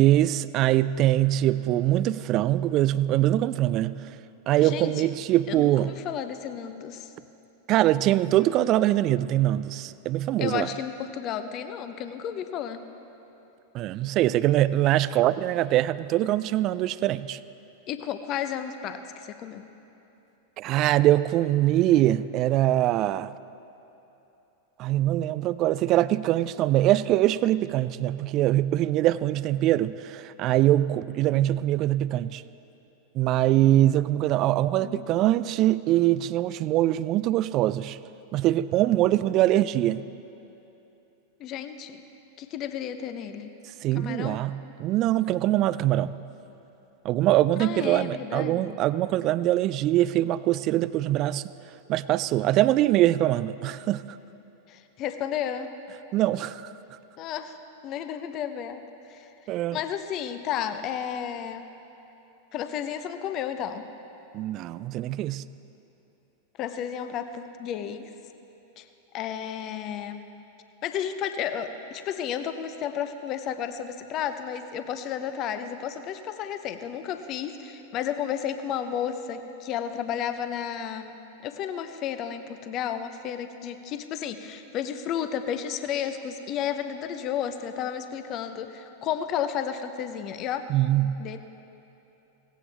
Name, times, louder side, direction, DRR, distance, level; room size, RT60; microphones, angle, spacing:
voice 1, 0.0-4.1 4.5-5.9 7.7-10.7 13.7-17.4 20.6-23.3 24.8-32.4 33.2-38.0 38.3-40.0 43.8-46.2 47.0-51.4 51.9-54.2 56.1-56.7 59.5-59.8 64.3-65.4 90.7-91.2, right 14 dB, 35° right, 16 dB, 0.3 m, -23 dB
voice 2, 4.6-5.1 5.5-7.1 10.4-12.8 17.9-19.6 34.8-35.1 41.4-42.0 42.4-43.5 43.9-44.4 47.6-48.7 54.7-55.7 57.2-57.6 57.8-58.8 59.1-59.3 59.7-61.7 62.5-63.8 66.6-68.0 68.8-68.9 69.1-70.2 70.8-81.2 81.4-90.7 91.2-91.4, left 9 dB, 35° left, 10 dB, 0.8 m, -32 dB
17.5 x 16.5 x 3.5 m, 3.0 s
figure-of-eight pair, 90°, 0 cm